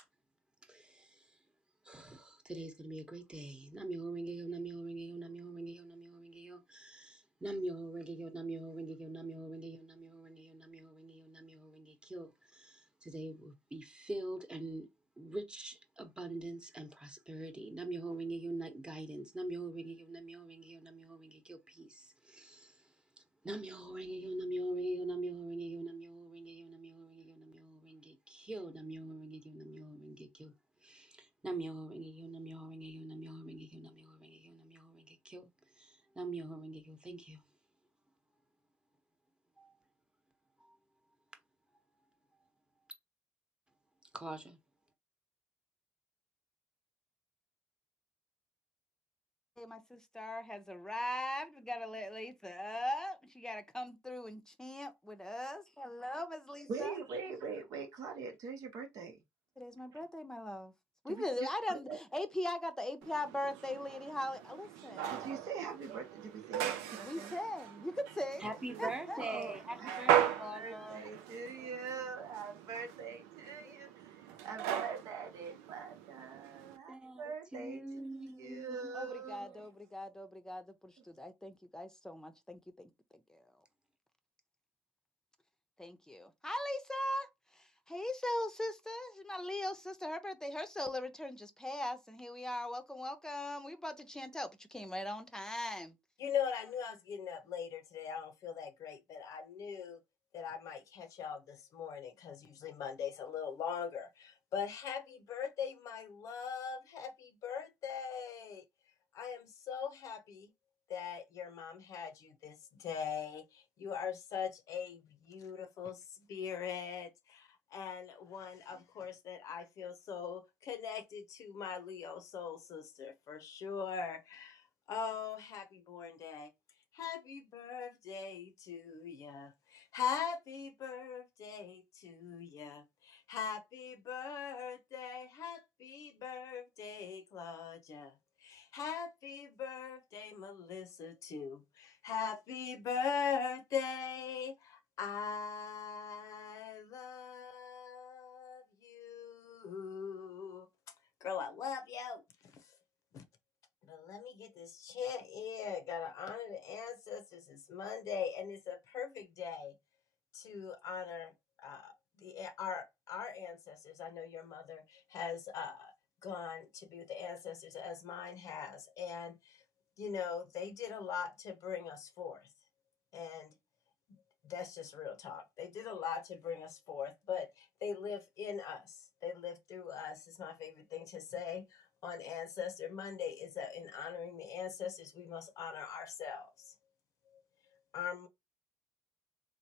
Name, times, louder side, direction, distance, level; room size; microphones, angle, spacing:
voice 1, 0.7-1.3 1.8-14.9 15.2-22.9 23.4-30.5 30.8-35.5 35.8-37.5 39.6-39.7 40.7-40.8 44.1-44.6 68.4-71.1 76.9-79.7, right 2 dB, 15° right, 1.0 m, -44 dB
voice 2, 49.6-53.1 53.4-56.9 59.6-60.7 61.0-65.2 67.0-68.4 68.8-69.3 70.3-70.9 71.6-71.7 73.6-73.8 78.9-82.9 83.3-83.5 85.8-87.3 87.5-96.0, left 1 dB, 10° left, 0.6 m, -40 dB
voice 3, 56.7-59.1 59.9-60.0 61.1-62.0 65.1-67.3 69.2-69.5 69.8-70.1 70.5-77.8 78.2-79.6 81.0-81.1, right 5 dB, 70° right, 0.9 m, -43 dB
sound 1, 63.0-76.8, right 10 dB, 85° right, 0.4 m, -38 dB
voice 4, 96.2-100.0 100.3-108.6 109.1-110.5 110.9-126.5 126.9-138.1 138.4-150.7 151.2-152.7 153.1-153.2 153.8-159.7 160.3-161.3 161.6-165.9 166.2-169.6 170.0-172.5 173.1-173.5 174.1-186.7 187.9-188.3, left 7 dB, 65° left, 0.6 m, -41 dB
3.1 x 2.1 x 2.8 m
supercardioid pair, 60°, 6 cm